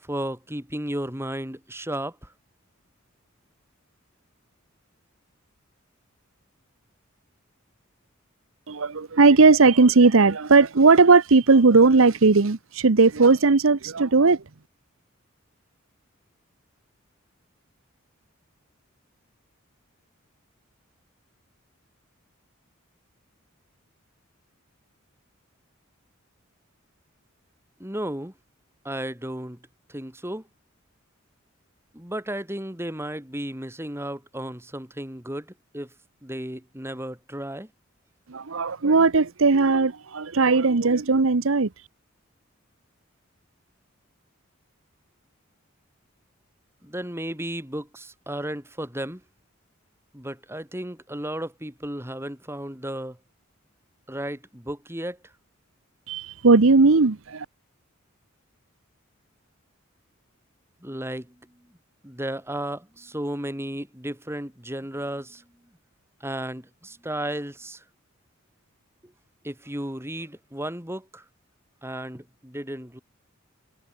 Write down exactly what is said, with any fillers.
for keeping your mind sharp. I guess I can see that. But what about people who don't like reading? Should they force themselves to do it? No, I don't think so. But I think they might be missing out on something good if they never try. What if they have tried and just don't enjoy it? Then maybe books aren't for them. But I think a lot of people haven't found the right book yet. What do you mean? Like, there are so many different genres and styles. If you read one book and didn't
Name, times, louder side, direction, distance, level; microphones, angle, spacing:
voice 1, 0.0-2.3 27.8-28.3 28.8-29.6 29.9-30.4 31.9-35.9 36.2-37.7 46.8-49.2 50.1-53.2 54.1-55.2 60.8-61.7 62.0-65.4 66.2-67.8 69.0-69.1 69.4-71.2 71.8-73.0, right 1 dB, 10° right, 5.2 m, -34 dB
voice 2, 8.7-14.4 38.3-41.7 56.1-57.5, right 4 dB, 75° right, 0.9 m, -17 dB
head